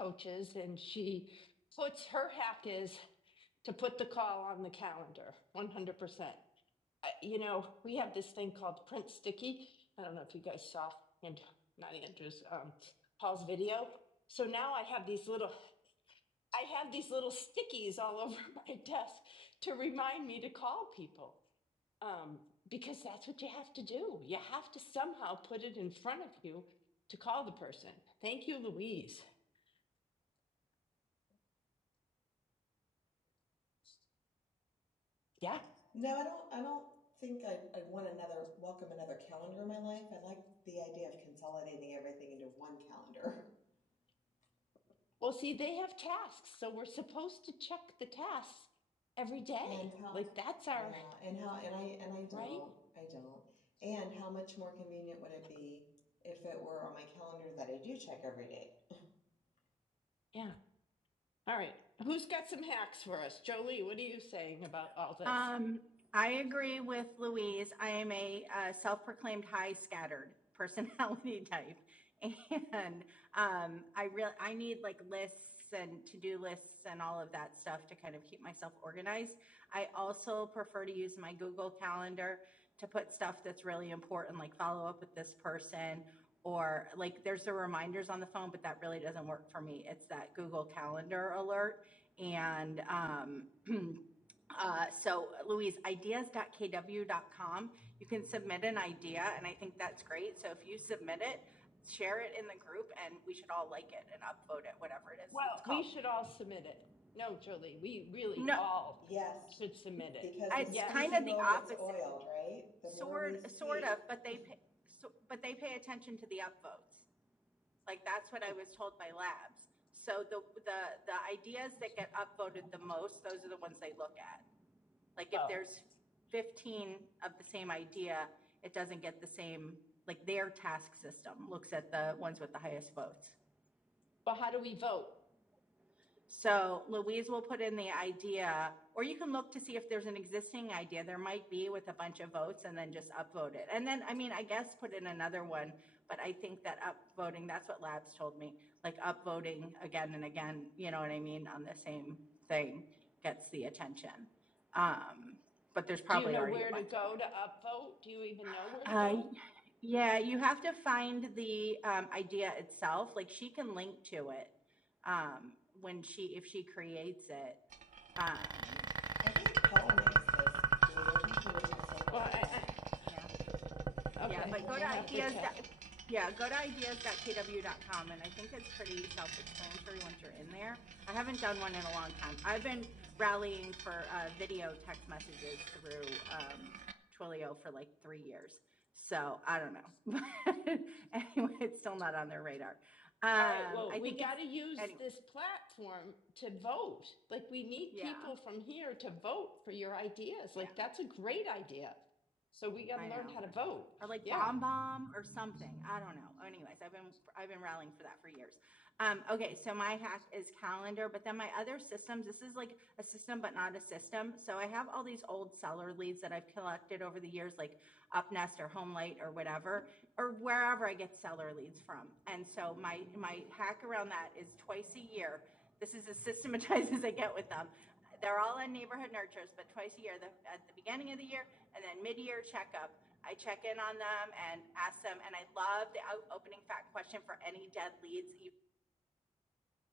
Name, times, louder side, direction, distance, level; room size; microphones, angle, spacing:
voice 1, 0.0-3.1 3.4-6.3 7.0-10.9 11.2-11.5 11.8-12.9 13.2-14.0 14.3-15.5 16.5-21.3 22.0-22.4 22.7-26.6 27.2-27.9 28.2-29.2 33.9-34.0 35.4-35.6 45.2-47.8 48.1-48.7 49.2-49.9 50.1-51.1 52.3-52.6 60.3-60.6 61.5-61.7 62.0-65.3 105.3-106.8 107.1-108.9 109.6-110.3 110.7-110.9 118.4-118.5 125.3-125.5 134.3-135.0 156.1-159.2 172.1-172.7 173.0-173.2 174.2-175.5 193.4-201.9 202.5-204.5, left 4 dB, 45° left, 0.7 m, -42 dB
voice 2, 35.9-43.5 49.6-50.3 50.7-53.5 53.8-55.9 56.2-59.1 109.0-109.5 110.2-113.9 114.3-114.4 169.2-172.7 174.4-175.6, left 3 dB, 80° left, 1.8 m, -46 dB
voice 3, 65.2-65.8 66.1-76.6 76.8-86.0 86.4-94.0 94.5-105.4 105.7-105.8 106.9-107.0 108.4-108.6 110.5-111.6 112.9-114.0 114.2-114.6 115.0-116.8 117.9-119.5 119.9-124.4 125.2-125.6 126.3-128.3 128.7-129.8 130.1-133.3 136.3-148.5 148.8-152.2 152.5-152.8 153.2-154.3 154.7-155.4 155.7-156.8 158.4-159.5 159.8-164.5 165.0-167.5 168.2-168.9 173.1-173.3 174.3-175.5 176.1-179.3 179.6-180.8 181.1-182.9 183.2-186.7 187.1-188.6 189.0-194.3 194.8-195.0 197.9-198.3 200.5-200.7 203.0-203.3 204.0-212.7 213.0-225.5 225.8-231.5 231.7-232.9 233.2-238.5, right 1 dB, 10° right, 0.9 m, -42 dB
sound 1, 167.7-186.9, right 6 dB, 80° right, 0.8 m, -51 dB
sound 2, 168.2-175.3, right 4 dB, 35° right, 0.5 m, -33 dB
19.0 x 8.3 x 6.2 m
wide cardioid pair, 120°, 13 cm